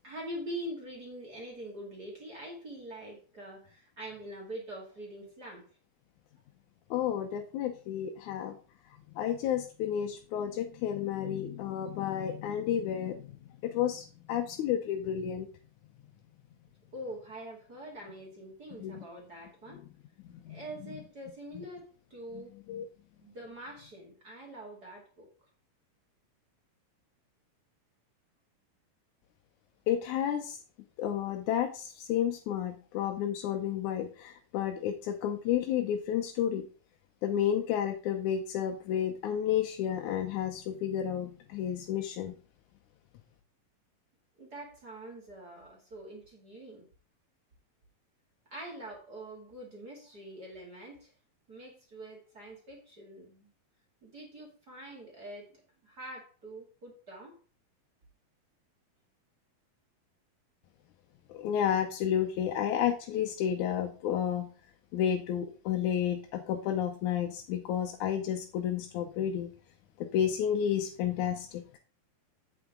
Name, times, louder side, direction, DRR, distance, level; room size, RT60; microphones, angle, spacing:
voice 1, 0.0-5.7 16.9-19.8 20.5-22.5 23.2-25.3 44.4-46.8 48.5-51.1 51.5-53.5 54.0-57.4, right 1 dB, 30° right, -1 dB, 2.6 m, -44 dB
voice 2, 6.9-8.5 9.2-13.2 13.6-15.5 18.8-19.0 20.5-20.6 22.7-22.9 29.9-30.6 31.0-36.7 37.2-42.3 61.3-64.5 64.9-69.5 70.0-71.8, left 9 dB, 75° left, 5 dB, 1.9 m, -31 dB
8.4 x 8.1 x 3.7 m, 0.38 s
omnidirectional pair, 4.2 m